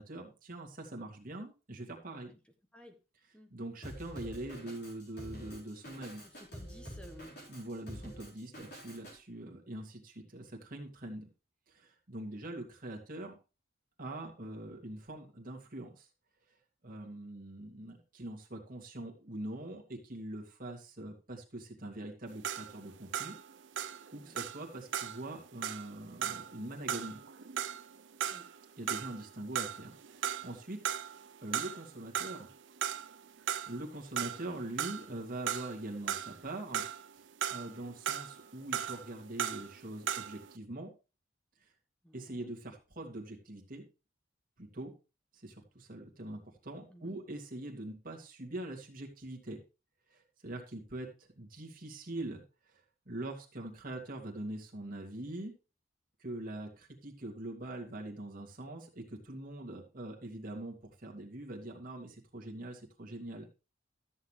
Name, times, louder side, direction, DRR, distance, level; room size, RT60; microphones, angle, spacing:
voice 1, 0.0-2.3 3.5-6.2 7.5-11.3 11.7-13.4 14.0-16.1 16.5-16.6 16.8-23.4 23.8-27.2 28.8-30.8 31.4-32.5 33.4-36.8 37.1-40.9 41.6-41.7 42.1-43.8 44.6-44.9 45.3-49.6 50.1-55.5 56.2-63.5, right 1 dB, 45° right, 1 dB, 2.4 m, -43 dB
Drum kit, 3.8-9.1, equal, 55° left, 4.1 m, -47 dB
voice 2, 6.2-7.3 24.2-24.4 28.2-28.5 42.0-42.5 46.9-47.2, equal, 5° left, 6 dB, 1.3 m, -55 dB
sound 1, 22.3-29.3 29.6-30.6 30.8-40.5, right 9 dB, 75° right, 0.6 m, -37 dB
13.5 x 7.5 x 3.2 m, 0.31 s
head